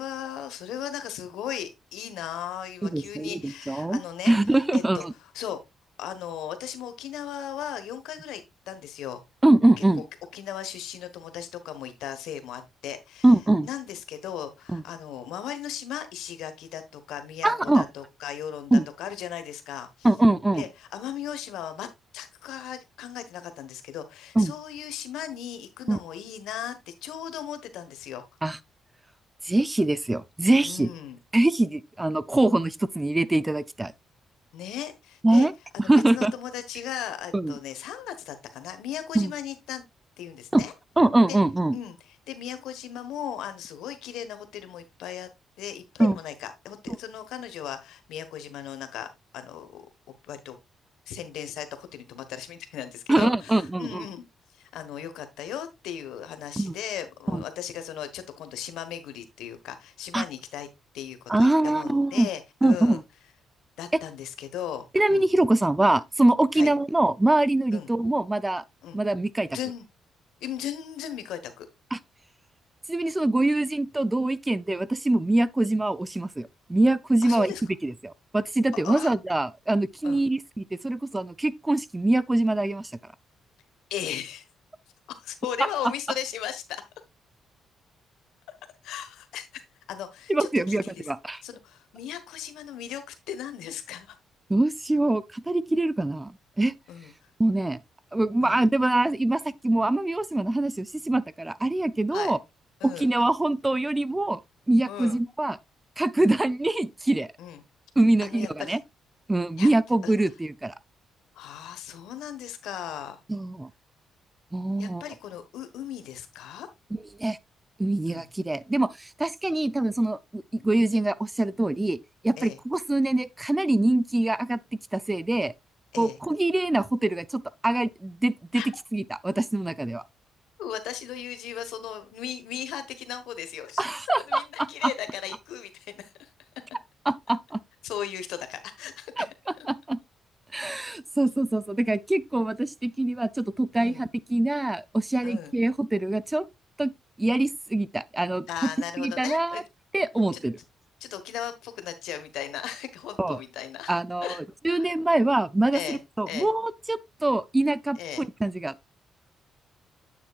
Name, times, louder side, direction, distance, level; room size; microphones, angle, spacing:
voice 1, 0.0-4.4 4.7-5.0 5.3-5.6 6.0-9.2 10.3-13.2 13.6-19.9 20.6-21.9 22.1-28.2 30.6-31.2 34.5-35.5 35.7-39.8 40.2-40.7 41.3-41.4 41.7-42.0 42.3-45.3 45.6-49.1 49.3-49.7 50.3-50.6 51.1-54.2 54.6-60.7 60.9-63.0 63.8-65.3 66.5-66.7 67.7-67.9 68.8-69.0 69.5-69.8 70.4-71.7 77.2-77.6 78.8-79.1 80.0-80.2 83.9-84.5 85.2-86.8 88.8-89.6 89.9-90.9 91.4-94.1 96.9-97.1 98.4-98.6 102.1-102.3 102.8-103.1 104.9-105.2 106.2-106.3 107.4-107.6 108.2-108.8 109.6-109.7 110.0-110.1 111.3-113.2 114.8-116.7 118.1-118.2 122.4-122.6 125.9-126.2 128.5-128.7 130.6-133.9 134.3-136.3 137.8-139.1 143.8-144.0 145.2-145.5 148.5-149.6 150.3-150.4 151.0-153.9 154.2-154.4 154.7-154.9 155.7-156.0 156.3-156.5 158.0-158.2, left 10 dB, 85° left, 1.2 m, -37 dB
voice 2, 2.8-5.1 9.4-10.0 13.2-13.7 14.7-14.8 17.4-17.8 18.7-18.9 20.0-20.6 24.4-24.5 25.9-26.0 28.4-28.6 29.4-30.9 31.3-33.9 35.2-35.5 35.9-36.3 37.3-37.5 39.1-39.3 40.5-40.6 41.0-41.8 46.0-46.2 46.9-47.0 53.1-54.1 56.6-56.7 57.3-57.4 60.1-60.2 61.3-62.3 62.6-63.0 64.9-68.6 68.9-69.6 71.9-72.0 72.9-77.5 77.8-82.9 90.3-91.4 94.5-96.3 96.6-96.7 97.4-97.8 98.1-102.4 102.8-104.4 104.7-105.6 106.0-107.3 108.0-108.8 109.3-110.7 113.3-113.7 114.5-115.0 116.9-117.4 117.8-122.0 122.2-124.6 124.9-125.5 126.0-128.6 128.9-130.0 133.8-134.7 137.1-137.6 139.2-139.3 139.7-140.0 140.5-146.5 146.8-146.9 147.2-148.5 149.0-149.6 149.9-150.6 153.2-153.4 153.9-158.8, right 2 dB, 15° right, 0.5 m, -24 dB
8.7 x 7.2 x 2.4 m
cardioid pair, 90°, 0 cm